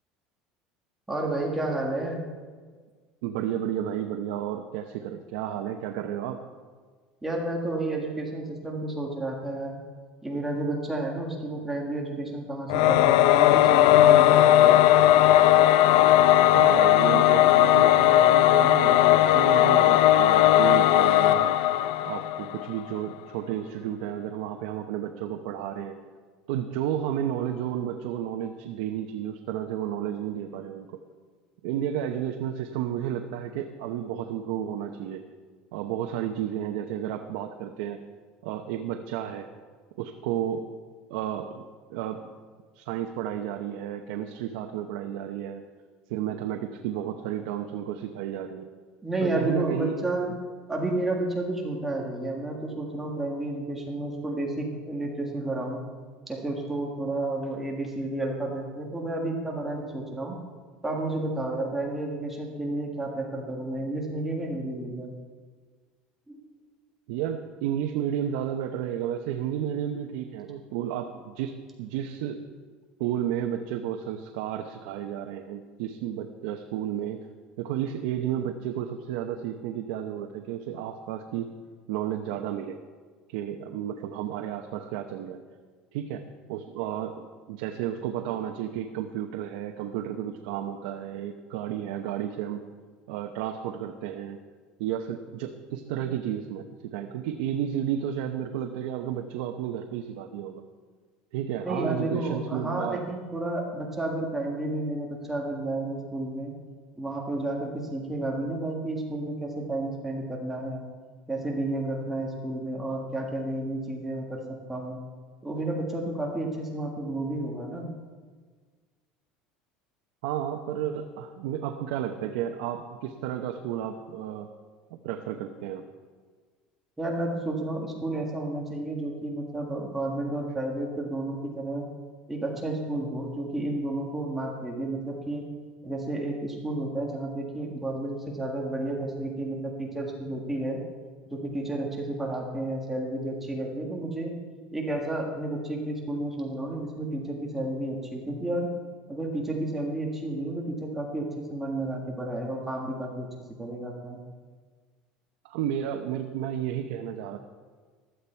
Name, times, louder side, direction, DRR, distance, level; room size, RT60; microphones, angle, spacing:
voice 1, 1.1-2.2 7.2-9.8 10.2-14.8 49.0-50.3 50.7-55.8 56.3-60.4 60.8-65.1 66.3-66.5 101.6-106.5 107.0-110.8 111.3-115.0 115.4-117.9 127.0-131.9 132.3-135.5 135.8-140.8 141.3-144.4 144.7-148.7 149.1-153.3 153.6-154.2, right 2 dB, 5° right, -1 dB, 1.8 m, -31 dB
voice 2, 3.2-6.4 16.5-21.5 22.0-26.0 26.5-31.0 31.6-35.2 35.7-38.0 38.4-39.5 40.0-40.6 41.1-41.6 41.9-42.2 42.7-45.6 46.1-48.7 49.2-50.0 67.1-71.5 71.8-72.4 73.0-77.2 77.6-81.5 81.9-82.8 83.3-85.4 85.9-86.2 86.5-92.6 93.1-94.4 94.8-100.6 101.3-103.0 120.2-124.5 124.9-125.8 155.4-157.4, right 10 dB, 85° right, 4 dB, 0.9 m, -32 dB
Singing / Musical instrument, 12.7-22.7, left 13 dB, 85° left, 0.5 m, -18 dB
15.5 x 12.5 x 4.5 m, 1.5 s
cardioid pair, 175°, 4 cm